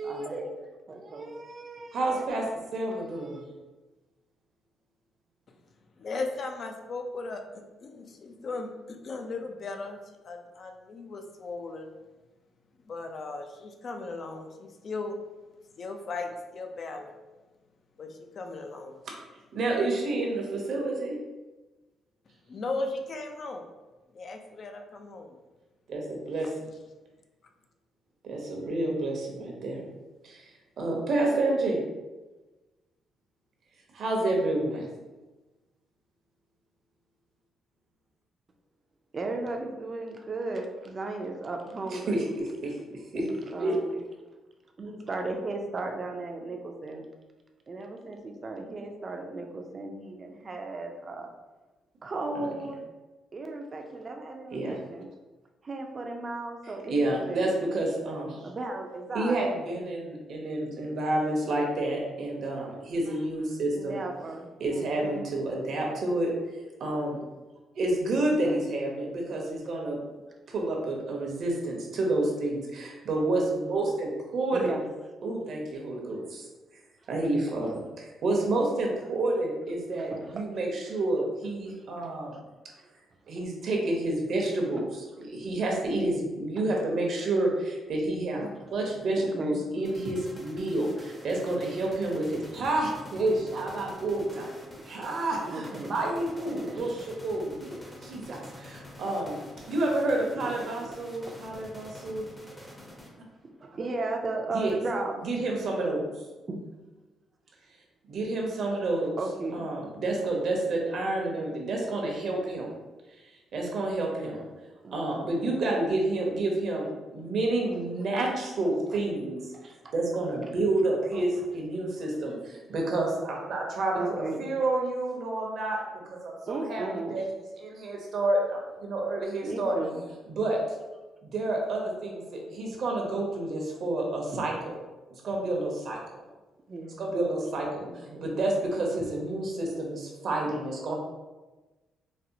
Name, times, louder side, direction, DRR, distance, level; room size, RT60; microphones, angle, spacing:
voice 1, 0.0-2.4 3.1-3.5 39.1-42.3 43.1-44.0 44.8-47.0 47.7-51.3 52.0-52.8 53.3-55.1 55.6-57.5 58.4-59.4 63.7-65.3 68.3-68.6 74.5-74.8 77.6-77.7 80.0-80.4 81.7-82.1 82.7-82.8 84.8-84.9 89.2-89.6 94.6-94.9 95.4-96.0 96.5-96.9 98.1-98.5 100.4-100.7 101.3-101.4 103.6-105.1 106.5-106.6 109.2-109.7 114.8-115.3 118.9-119.0 119.6-119.9 121.1-121.3 124.0-124.5 126.5-127.2 129.4-130.1 136.7-137.1 137.9-138.3, right 2 dB, 40° right, 3 dB, 0.5 m, -36 dB
voice 2, 1.9-2.4 2.7-3.4 19.5-21.2 25.9-26.5 28.2-29.8 30.2-30.5 30.8-31.8 33.9-34.8 41.9-43.3 43.6-44.0 52.3-52.5 54.5-54.8 56.9-58.5 59.1-64.0 64.6-66.3 66.8-67.2 67.7-70.0 70.5-74.7 75.2-76.5 77.1-82.3 83.3-94.5 94.9-97.8 98.0-102.3 104.5-104.7 105.3-106.0 108.1-109.2 109.5-112.7 113.1-114.5 114.9-116.9 117.1-119.5 119.9-126.8 127.1-127.2 127.6-129.8 130.3-130.6 131.2-134.8 135.1-136.2 137.0-140.9, right 2 dB, 65° right, 0 dB, 0.8 m, -29 dB
voice 3, 6.0-7.4 7.8-10.0 10.2-11.9 12.8-15.2 15.8-17.1 18.0-18.9 22.5-23.6 24.1-25.4, left 3 dB, 50° left, 4 dB, 0.4 m, -37 dB
sound 1, 89.8-103.5, left 1 dB, 15° left, 0.7 m, -47 dB
4.1 x 2.0 x 2.7 m, 1.2 s
cardioid pair, 90°, 0 cm